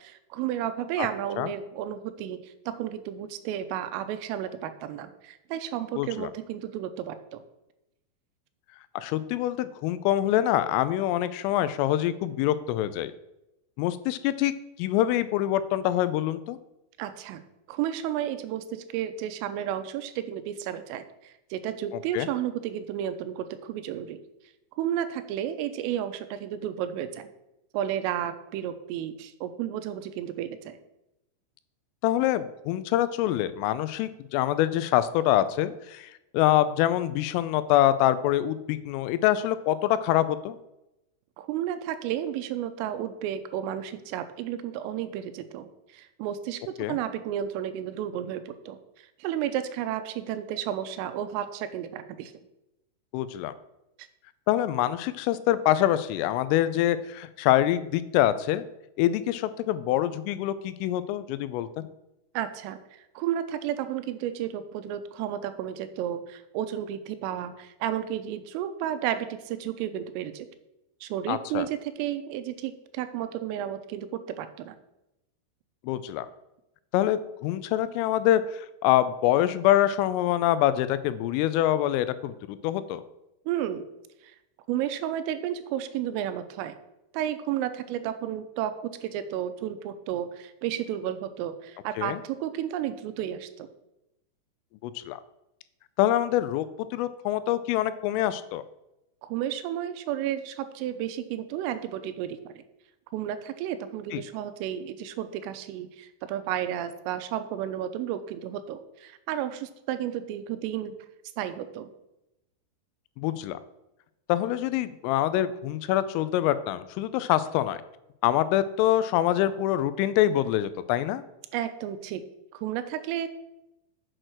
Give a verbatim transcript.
ঘুমের অভাবে আমরা আচ্ছা, অন্যের অনুভূতি তখন কিন্তু বুঝতে বা আবেগ সামলাতে পারতাম না। তাই সম্পর্কের বুঝলাম। মধ্যে কিন্তু দূরত্ব বাড়তো। আর সত্যি বলতে ঘুম কম হলে না আমিও অনেক সময় সহজেই খুব বিরক্ত হয়ে যাই। মস্তিষ্কে ঠিক কিভাবে এই পরিবর্তনটা হয় বলুন তো? আচ্ছা, ঘুমের সময় এই যে মস্তিষ্কের যে সামনের অংশ সেটা কিন্তু বিশ্রামে যায়, যেটা যুক্তি ও ওকে, সহানুভূতি কিন্তু নিয়ন্ত্রণ করতে খুবই জরুরি। ঘুম না থাকলে এই যে এই অংশটা কিন্তু দুর্বল হয়ে যায়। ফলে রাগ, বিরক্তি ও ভুল বোঝাবুঝি কিন্তু বেড়ে যায়। তাহলে ঘুম ছাড়া চললে মানসিক যে আমাদের যে স্বাস্থ্যটা আছে, আ যেমন বিষণ্ণতা, তারপরে উদ্বিগ্ন এটা আসলে কতটা খারাপ হতো? ঘুম না থাকলে বিষণ্ণতা, উদ্বেগ ও মানসিক চাপ এগুলো কিন্তু অনেক বেড়ে যেত। মস্তিষ্ক ওকে। তখন আবেগ নিয়ন্ত্রণে কিন্তু দুর্বল হয়ে পড়তো। ফলে মেজাজ খারাপ, সিদ্ধান্তের সমস্যা ও হতাশা কিন্তু দেখা দিত। বুঝলাম। তাহলে মানসিক স্বাস্থ্যের পাশাপাশি আমাদের যে শারীরিক দিকটা আছে, এদিকে সবথেকে বড় ঝুঁকিগুলো কি, কি হতো যদি বলতেন? আচ্ছা, ঘুম না থাকলে তখন কিন্তু এই যে রোগ প্রতিরোধ ক্ষমতা কমে যেত, ওজন বৃদ্ধি পাওয়া, এমনকি হৃদরোগ বা ডায়াবেটিক্সের ঝুঁকিও কিন্তু বেড়ে যেত। শরীর আচ্ছা, নিজে থেকেই এই যে ঠিকঠাক মতন মেরামত কিন্তু করতে পারতো না। বুঝলাম। তাহলে ঘুম ছাড়া কি আমাদের আ বয়স বাড়ার সম্ভাবনা বা যেটাকে বুড়িয়ে যাওয়া বলে এটা খুব দ্রুত হতো? হুম, ঘুমের সময় দেখবেন যে কোষ কিন্তু মেরামত হয়। তাই ঘুম না থাকলে তখন ত্বক কুঁচকে যেত, চুল পড়তো, পেশি দুর্বল হতো, আর ওকে, পার্থক্য কিন্তু অনেক দ্রুতই আসতো। বুঝলাম। তাহলে আমাদের রোগ প্রতিরোধ ক্ষমতাও কি অনেক কমে আসতো? ঘুমের সময় শরীরের সবচেয়ে বেশি কিন্তু অ্যান্টিবডি তৈরি করে। ঘুম না থাকলে তখন কিন্তু ঠিক। সহজেই এই যে সর্দি কাশি, তারপর ভাইরাস বা সংক্রমণের মতন রোগ কিন্তু হতো। আর অসুস্থতা কিন্তু দীর্ঘদিন স্থায়ী হতো। বুঝলাম। তাহলে যদি আমাদের ঘুম ছাড়া চলতে পারতাম, শুধু তো স্বাস্থ্য নয়, আমাদের তো সমাজের পুরো রুটিনটাই বদলে যেত, তাই না? একদম ঠিক। ঘুম না থাকলে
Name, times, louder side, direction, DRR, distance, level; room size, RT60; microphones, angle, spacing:
voice 1, 0.0-7.4 17.0-17.4 17.7-24.2 24.8-27.3 27.7-30.8 41.4-52.3 62.3-70.5 71.0-74.8 83.5-83.9 84.7-86.8 87.1-93.7 99.2-102.6 103.1-110.9 111.4-111.9 121.5-122.2 122.5-123.3, right 10 dB, 85° right, 10 dB, 3.3 m, -32 dB
voice 2, 6.0-6.3 9.0-13.1 13.8-14.5 14.8-16.6 22.1-22.3 32.0-40.6 46.8-47.0 53.1-53.5 54.5-58.6 59.0-61.9 71.3-71.7 75.8-76.3 76.9-83.0 92.0-92.2 94.8-95.2 96.0-96.7 96.9-98.6 104.1-104.2 113.2-113.6 114.3-117.8 118.2-121.2, left 13 dB, 85° left, 14 dB, 3.2 m, -25 dB
7.9 x 6.5 x 6.2 m, 0.89 s
omnidirectional pair, 5.7 m